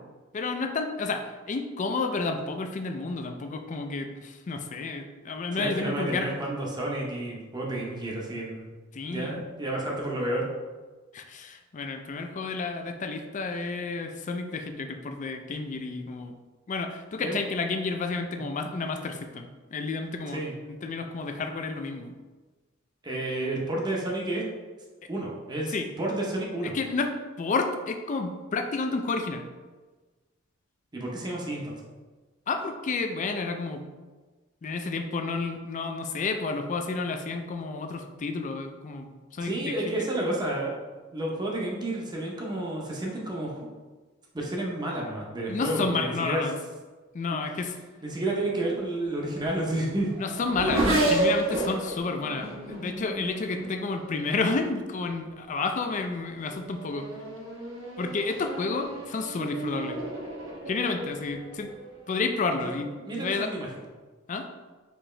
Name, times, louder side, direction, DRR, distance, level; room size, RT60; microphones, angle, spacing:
voice 1, 0.3-6.3 8.9-9.5 11.1-16.3 16.7-22.2 25.0-25.1 25.7-25.9 26.6-27.1 27.4-29.4 32.5-33.8 34.6-40.0 45.5-46.6 47.1-47.8 50.2-57.1 58.0-60.0 60.7-61.7 62.1-63.5 64.3-64.5, left 4 dB, 40° left, 6 dB, 0.4 m, -31 dB
voice 2, 5.5-8.7 9.1-10.5 17.2-17.4 18.4-18.5 20.3-20.6 23.0-24.4 25.1-26.8 30.9-31.7 39.4-40.8 41.1-43.7 44.3-46.4 48.0-50.1 62.6-62.7 63.0-63.7, right 1 dB, 20° right, -2 dB, 0.7 m, -31 dB
Race car auto racing / Accelerating revving vroom, 48.9-54.8 55.6-55.9 56.4-62.3, right 2 dB, 90° right, 1.2 m, -32 dB
4.4 x 2.8 x 3.2 m, 1.3 s
head